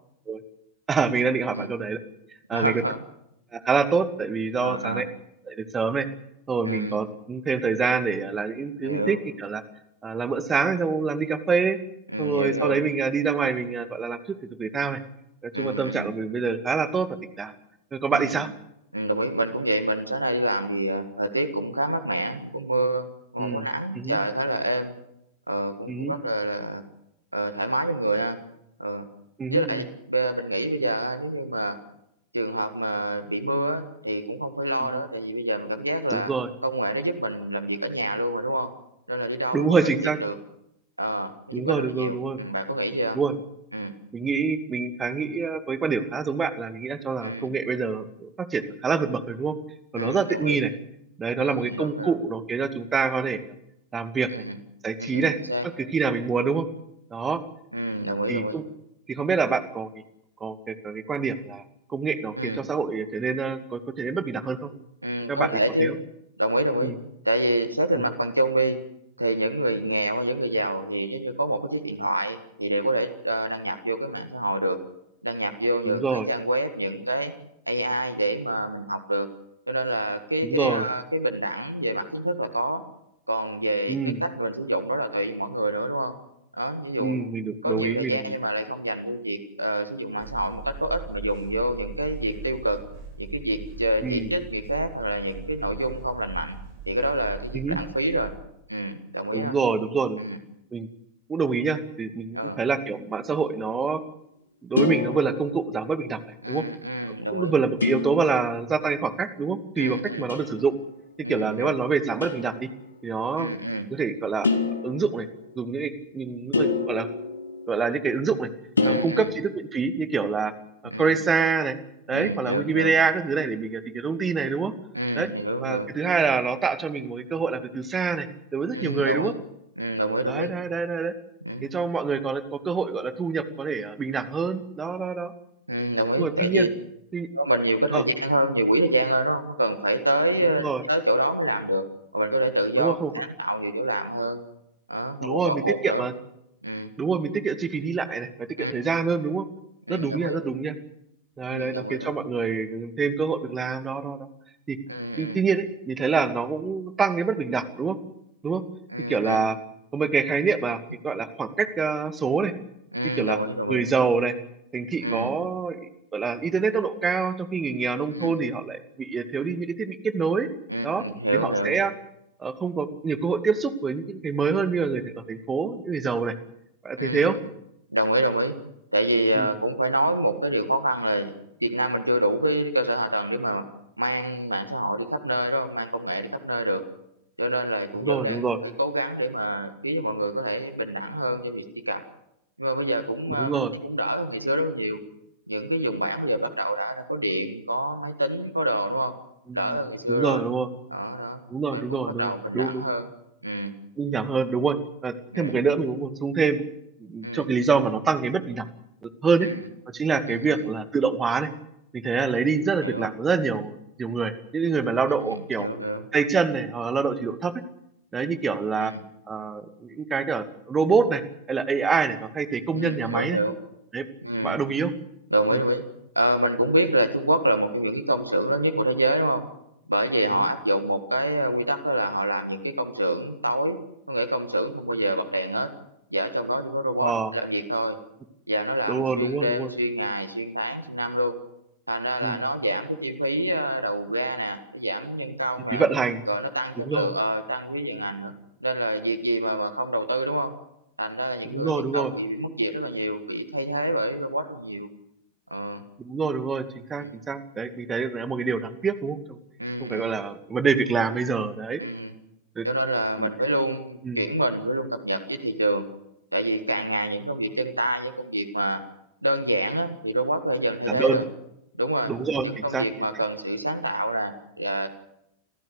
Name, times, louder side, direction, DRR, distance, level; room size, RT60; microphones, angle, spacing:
voice 1, 0.9-2.0 2.5-2.8 3.5-5.0 5.4-6.1 6.5-9.6 10.0-11.8 12.2-15.0 15.4-17.1 17.4-17.5 17.9-18.5 23.4-23.6 23.9-24.2 25.9-26.2 29.4-29.8 34.8-35.0 36.1-36.5 39.5-40.2 41.5-42.4 43.1-43.3 44.1-49.6 49.9-50.7 51.2-53.5 53.9-54.3 54.8-55.4 55.9-56.7 57.1-57.4 58.3-58.6 59.1-59.9 60.4-61.6 61.9-64.7 65.3-65.9 66.8-66.9 75.9-76.3 80.4-80.9 83.9-84.2 87.0-88.3 94.0-94.3 97.5-97.8 99.3-100.2 100.7-100.9 101.3-104.0 104.6-106.2 106.5-106.6 107.3-110.7 111.2-112.7 113.0-113.6 113.9-114.5 114.8-115.3 115.6-117.1 117.7-118.5 118.8-120.5 121.0-121.8 122.1-124.7 125.2-125.3 125.6-128.3 128.5-129.3 130.2-131.1 131.6-135.3 136.2-136.7 137.1-137.3 137.9-138.0 140.4-140.8 142.8-143.1 145.2-146.1 147.0-149.5 149.9-150.7 151.4-154.3 154.7-154.8 155.2-158.0 158.4-158.6 159.1-159.6 159.9-160.8 161.0-162.5 163.0-163.4 163.7-164.3 164.7-170.5 170.8-171.0 171.3-171.9 172.4-176.3 176.8-177.4 179.4-179.5 188.0-188.6 193.4-193.7 199.5-199.8 200.1-200.7 201.5-202.8 204.0-206.6 207.0-208.7 209.0-209.5 209.9-211.5 211.9-215.7 216.1-217.5 218.1-218.9 219.3-221.2 221.5-223.4 223.9-224.1 224.4-224.9 237.0-237.3 238.9-239.7 242.2-242.4 245.7-246.2 246.8-247.1 251.4-252.1 256.0-256.6 256.9-259.4 259.8-261.8 262.6-262.7 263.2-263.3 264.0-264.2 270.9-271.2 272.1-272.9 273.1-273.2, right 5 dB, 20° right, 10 dB, 2.3 m, -26 dB
voice 2, 2.5-3.0 4.6-5.1 6.7-7.0 8.8-9.2 12.1-12.8 15.5-16.1 18.1-18.4 18.9-23.1 23.3-24.9 25.5-26.8 27.3-28.4 28.8-29.1 29.5-31.8 32.3-36.3 36.6-38.7 39.1-39.8 40.2-40.3 41.0-43.2 43.7-43.9 47.2-47.5 50.0-50.6 51.4-52.1 54.3-54.6 55.0-55.6 57.7-58.6 62.4-62.6 65.0-65.9 66.4-66.9 67.3-68.8 69.2-74.8 75.2-77.3 77.7-79.3 79.7-82.8 83.3-86.2 86.6-87.3 87.6-92.8 93.2-96.6 96.9-98.3 98.7-99.5 100.2-100.4 102.3-102.6 106.4-107.5 109.8-110.3 111.2-111.8 113.4-113.9 118.8-119.3 120.9-121.2 122.1-122.9 124.9-125.9 128.7-129.4 129.8-130.5 131.5-131.7 135.7-136.7 137.3-141.8 142.1-144.4 144.9-146.1 146.6-146.9 148.6-148.7 149.9-150.4 151.5-152.2 154.9-155.4 158.9-159.5 162.9-163.8 165.0-165.3 168.1-168.4 170.7-171.8 177.0-177.3 177.9-178.5 178.9-181.3 181.6-183.6 184.0-186.8 187.4-192.0 192.6-193.5 193.8-195.0 195.5-199.1 199.5-200.4 200.9-201.4 201.7-203.1 203.4-203.7 205.3-205.7 207.2-207.5 209.4-209.6 210.3-210.5 212.4-212.5 212.8-213.1 215.2-216.0 218.8-219.0 222.7-223.6 224.2-224.6 225.3-225.8 226.2-229.4 229.9-233.8 234.1-235.7 236.1-238.0 238.5-241.4 241.9-245.8 246.3-248.3 248.6-250.5 251.0-254.9 255.5-255.8 257.0-257.1 259.6-260.1 261.8-262.1 262.6-265.9 266.3-268.8 269.2-271.2 271.8-272.1 272.4-274.9, right 1 dB, 85° right, 11 dB, 1.7 m, -26 dB
sound 1, 90.2-98.4, right 5 dB, 50° right, 7.7 m, -40 dB
sound 2, 104.8-106.1 107.8-108.9 110.3-110.8 112.2-112.7 114.4-115.6 116.5-118.2 118.8-119.0, left 3 dB, 75° left, 2.3 m, -27 dB
27.5 x 15.0 x 8.1 m, 0.80 s
figure-of-eight pair, 90°, 0 cm